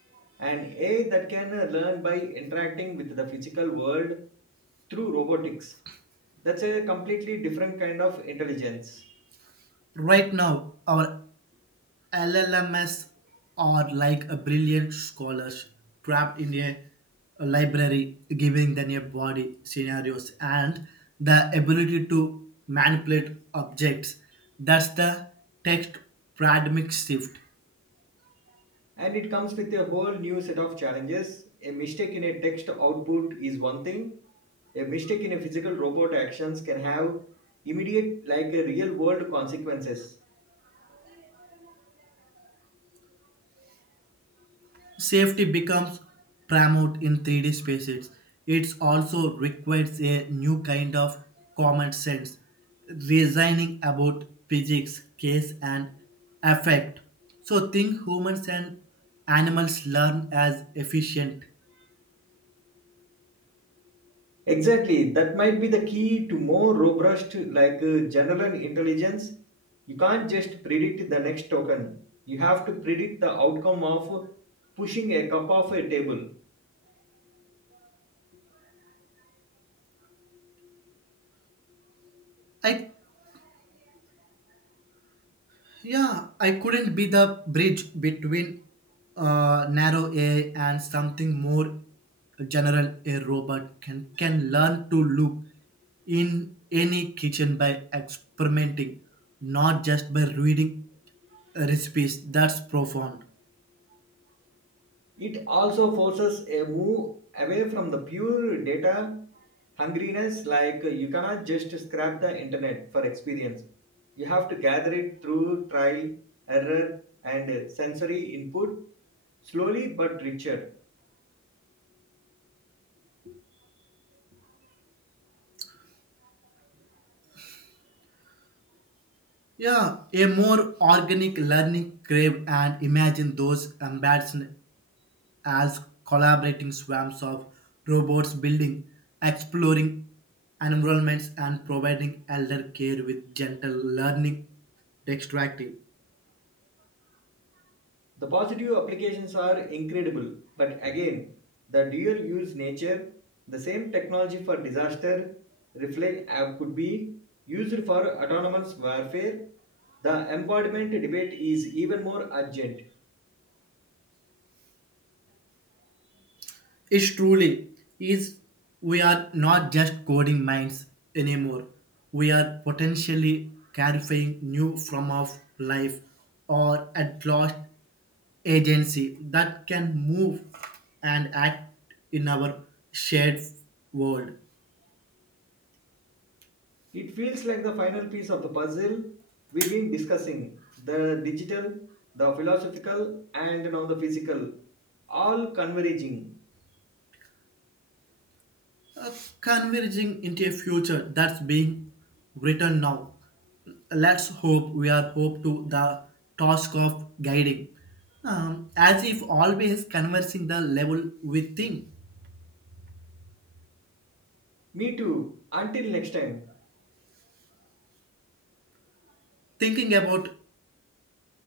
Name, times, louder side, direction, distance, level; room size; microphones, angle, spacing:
voice 1, 0.4-4.2 4.9-5.7 6.4-9.0 29.0-34.1 34.7-37.2 37.6-40.1 64.5-69.3 69.9-72.0 72.3-74.3 74.8-76.3 94.2-94.3 105.2-109.2 109.8-113.6 114.2-116.1 116.5-117.0 117.2-118.8 119.5-120.7 148.2-150.3 150.6-151.2 151.7-153.1 153.5-155.3 155.7-157.1 157.5-159.4 160.0-162.8 186.9-189.1 189.5-191.8 192.1-194.5 195.1-196.3 214.7-216.4, right 1 dB, 70° right, 2.9 m, -26 dB
voice 2, 10.0-11.2 12.1-13.0 13.6-15.6 16.0-16.8 17.4-20.8 21.2-22.3 22.7-24.1 24.6-25.3 25.6-25.9 26.4-27.3 45.0-46.0 46.5-48.1 48.5-51.2 51.6-52.3 52.9-54.2 54.5-55.9 56.4-56.9 57.5-58.7 59.3-61.4 82.6-82.9 85.8-88.6 89.2-91.8 92.4-95.4 96.1-98.9 99.4-100.8 101.5-103.2 127.4-127.6 129.6-134.5 135.4-137.5 137.9-138.8 139.2-140.0 140.6-144.4 145.1-145.7 166.9-167.7 168.0-168.3 168.8-170.8 171.1-171.7 172.1-173.5 173.7-176.0 176.5-177.6 178.4-180.7 181.0-181.6 182.1-182.6 182.9-183.4 183.9-184.3 189.6-189.7 199.0-201.8 202.4-203.1 203.9-206.0 206.4-207.6 208.2-211.8 219.6-220.3, right 3 dB, 50° right, 1.2 m, -24 dB
11.0 x 5.8 x 5.4 m
head